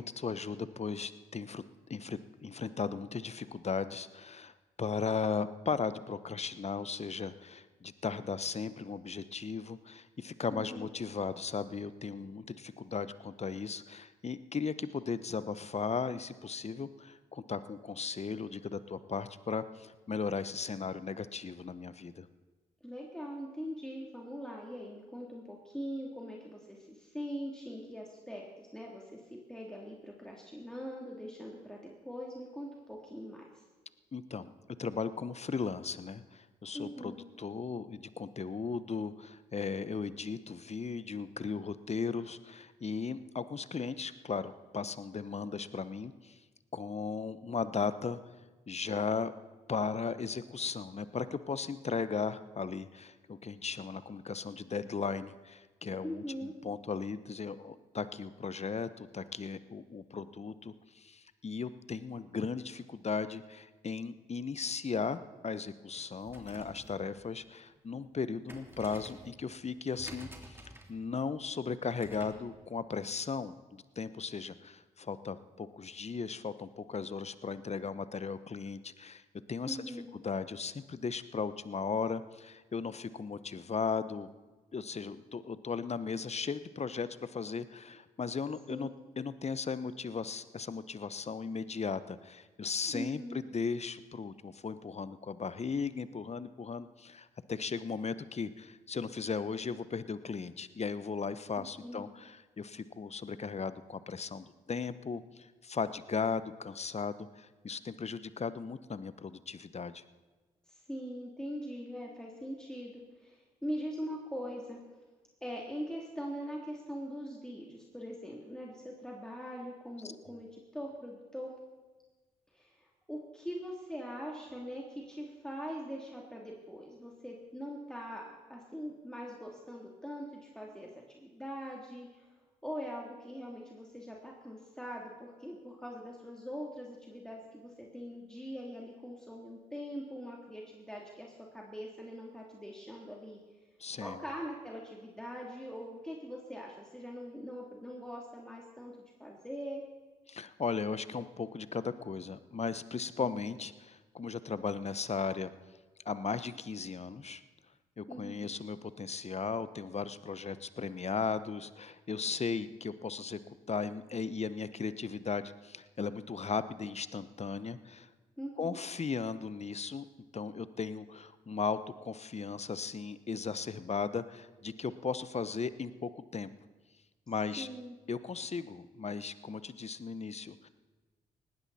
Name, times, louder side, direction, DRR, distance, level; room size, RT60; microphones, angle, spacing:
voice 1, 0.0-1.6 1.9-22.3 34.1-34.5 34.8-46.4 46.7-48.2 48.7-49.3 49.7-79.2 79.5-79.8 80.1-84.3 84.7-88.9 89.2-110.0 143.8-144.2 150.3-155.5 156.0-157.4 158.0-168.1 168.6-170.0 170.3-176.5 177.3-177.7 178.1-180.7, left 5 dB, 40° left, 15 dB, 0.9 m, -37 dB
voice 2, 10.5-10.9 22.8-33.4 36.7-37.2 56.0-56.5 79.7-80.1 88.7-88.9 92.9-93.4 101.6-102.1 110.7-114.8 115.4-121.5 122.5-128.2 128.5-130.9 131.1-132.3 132.6-143.4 144.0-148.9 149.2-149.8 153.2-153.5 158.1-158.5 168.4-168.8 177.6-178.0, equal, 5° left, -2 dB, 3.2 m, -42 dB
sound 1, 66.1-72.5, right 1 dB, 15° right, 3.1 m, -52 dB
19.0 x 15.5 x 4.3 m, 1.3 s
hypercardioid pair, 40°, 18 cm